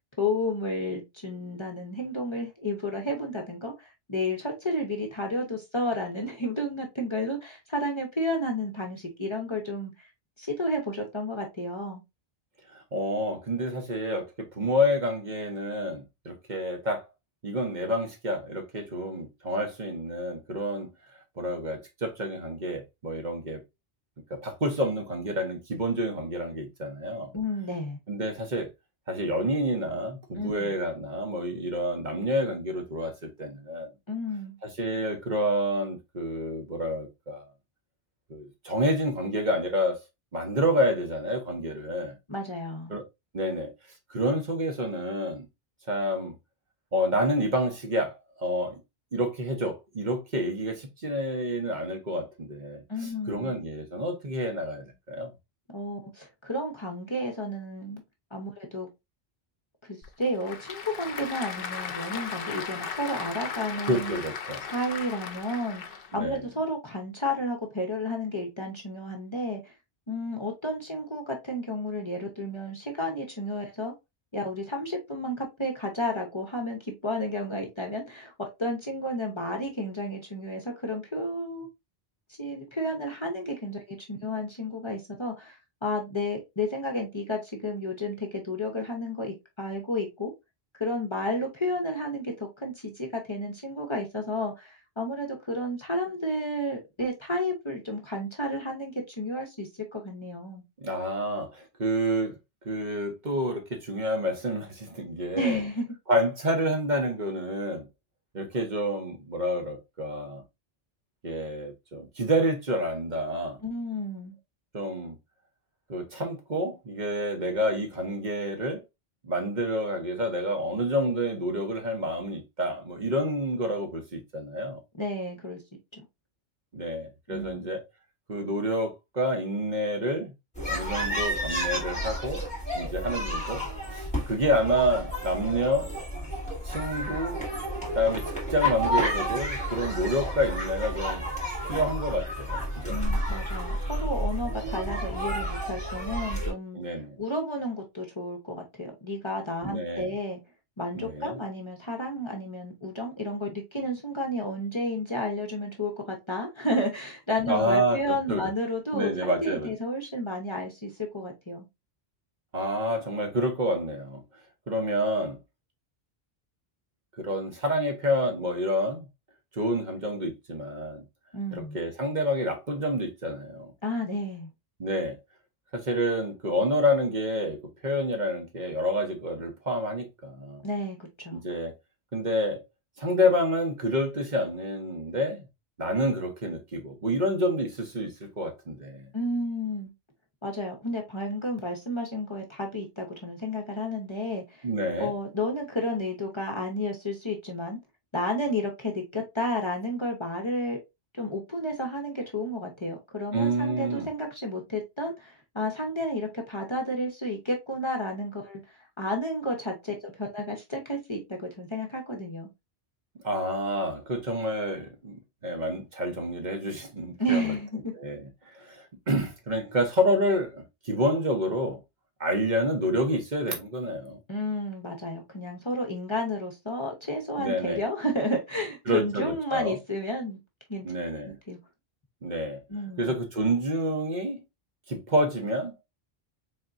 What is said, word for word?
도움을 준다는 행동을 일부러 해 본다든 거, "내일 셔츠를 미리 다려 뒀어."라는 행동 같은 걸로 사랑을 표현하는 방식, 이런 걸 좀 시도해 보셨던 것 같아요. 어 근데 사실 어떻게 부모와의 관계는 이렇게 딱 '이건 내 방식이야.' 이렇게 좀 정할 수 있는 그런 뭐라 그래야 직접적인 관계 뭐 이런 게 그러니까 바꿀 수 없는 관계라는 기본적인 관계라는 게 있잖아요. 음 네. 근데 사실 사실 연인이나 부부의 음. 나 뭐 이런 남녀의 관계로 들어왔을 때는 음. 사실 그런 그 뭐랄까 그 정해진 관계가 아니라 만들어 가야 되잖아요, 관계를. 맞아요. 그러 네네. 그런 속에서는 참 어 "나는 이 방식이야. 어 이렇게 해 줘." 이렇게 얘기가 쉽지는 않을 것 같은데 그런 음. 관계에서는 어떻게 해 나가야 될까요? 어 그런 관계에서는 아무래도 글쎄요. 친구 관계나 아니면 연인 관계, 이제 막 서로 그렇죠, 알아가는 그렇죠. 사이라면 아무래도 네. 서로 관찰을 하고 배려를 하는 게 일단 중요한데, 음 어떤 친구 같은 경우를 예로 들면 시간이 중요해서 "야, 우리 삼십 분만 카페에 가자."라고 하면 기뻐하는 경우가 있다면, 어떤 친구는 말이 굉장히 중요해서 그런 표 시 표현을 하는 게 굉장히 중요한 친구가 있어서, 아 내 내 생각엔 네가 지금 요즘 되게 노력을 하는 거 있 알고 있고, 그런 말로 표현을 하는 게 더 큰 지지가 되는 친구가 있어서 아무래도 그런 사람들의 타입을 좀 관찰을 하는 게 중요할 수 있을 것 같네요. 아 그 그 또 이렇게 중요한 말씀을 하시는 게 관찰을 한다는 거는 이렇게 좀 뭐라 그럴까 이게 좀 '기다릴 줄 안다.' 음. 좀 그 참고 이게 내가 이 관계를 만들어 가기 위해서 내가 어느 정도의 노력을 할 마음은 있다. 뭐 이런 거라고 볼 수 있잖아요. 네. 그럴 수 있죠. 네. 그래서 음. 인제 그 노력과 인내를 어느 정도 감내를 하고 인제 하는 정도? 그게 아마 남녀, 친구 그다음에 직장 관계에서도 그런 노력과 인내가 좀 필요한 것 같아요. 그죠? 음 맞아요. 서로 언어가 달라서 이해를 못할 때는 좀 네네. 물어보는 것도 좋을 것 같아요. "네가 네. 나한테 만족감 네. 아니면 사랑 아니면 우정 이런 걸 느끼는 순간이 언제인지 알려주면 좋을 것 같다." 라는 말 아 그렇죠, 그렇죠. 표현만으로도 네네. 상대에 맞아요, 맞아요. 대해서 훨씬 많이 알 수 있을 것 같아요. 아 정말 그럴 것 같네요. 그러면 그런 사랑의 표현 뭐 이런 좋은 감정도 있지만 음. 이렇게 상대방의 나쁜 점도 있잖아요. 아 네. 네. 사실은 그 언어라는 게 그 표현이라는 게 여러 가지 거를 포함하니까 네 그쵸. 인제 근데 상대방은 그럴 뜻이 아닌데 나는 그렇게 느끼고 뭐 이런 점도 있을 수 있을 것 같은데. 음. 맞아요. 근데 방금 말씀하신 거에 답이 있다고 저는 생각을 하는데, 네. 어 "너는 그런 의도가 아니었을 수 있지만 나는 이렇게 느꼈다."라는 걸 말을 좀 오픈해서 하는 게 좋은 것 같아요. 그러면 상대도 음. 생각지 못했던 '아 상대는 이렇게 받아들일 수 있겠구나.'라는 걸 아는 것 자체에서 변화가 시작할 수 있다고 저는 생각하거든요. 아 그 정말 음 네 많 잘 정리를 해 주신 표현 같은데 그러니까 서로를 기본적으로 알려는 노력이 있어야 되는 거네요. 음 맞아요. 그냥 서로 인간으로서 최소한 네네. 배려? 그렇죠, 존중만 그렇죠. 있으면 괜찮을 것 네네. 같아요. 네. 음. 그래서 그 존중이 깊어지면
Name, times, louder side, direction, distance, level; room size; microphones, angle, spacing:
voice 1, 0.2-10.1 10.4-12.0 27.3-28.0 30.4-30.8 34.1-34.6 42.3-42.9 52.9-53.5 55.7-58.0 58.3-58.9 59.9-64.1 64.7-65.8 66.1-69.7 70.1-73.9 74.3-78.3 78.6-81.7 82.4-90.3 90.8-100.6 105.3-105.9 113.6-114.4 124.9-125.6 125.9-126.0 127.3-127.7 142.9-146.8 147.2-150.4 150.8-161.6 171.3-171.8 173.8-174.5 180.6-181.4 189.1-189.9 190.4-194.7 195.0-197.8 198.1-200.8 201.2-212.5 217.2-217.9 224.3-230.4 230.7-230.9 231.2-231.6 232.7-233.2, left 1 dB, 30° left, 0.8 m, -31 dB
voice 2, 12.7-17.0 17.4-20.9 21.4-23.6 24.3-27.3 28.1-28.7 29.1-33.9 34.6-37.5 38.3-40.0 40.3-42.2 42.9-43.0 43.3-43.7 44.1-45.5 45.9-46.3 46.9-48.8 49.1-55.3 63.9-64.7 66.1-66.4 100.8-102.3 102.6-105.6 106.1-107.9 108.3-110.4 111.2-113.6 114.7-115.2 115.9-118.8 119.2-124.8 126.7-127.8 128.3-130.3 130.7-132.4 132.7-133.6 133.9-135.9 136.6-137.4 137.9-141.3 141.6-143.0 146.7-147.2 149.6-150.1 151.0-151.4 157.4-158.5 158.9-159.7 162.5-164.2 164.7-165.4 167.2-169.1 169.5-171.0 171.5-173.7 174.8-175.2 175.7-180.6 181.3-181.7 182.1-182.6 183.0-185.4 185.8-189.1 194.6-195.1 203.3-204.1 213.2-217.6 217.9-218.3 218.5-221.8 222.2-224.2 227.4-227.8 228.9-229.8 230.8-231.4 232.2-232.6 233.0-234.4 234.9-235.7, equal, 50° right, 1.0 m, -28 dB
Applause / Crowd, 60.0-66.2, left 6 dB, 65° left, 0.8 m, -37 dB
sound 1, 130.6-146.5, equal, 5° left, 2.4 m, -31 dB
4.2 x 3.5 x 2.5 m
omnidirectional pair, 1.0 m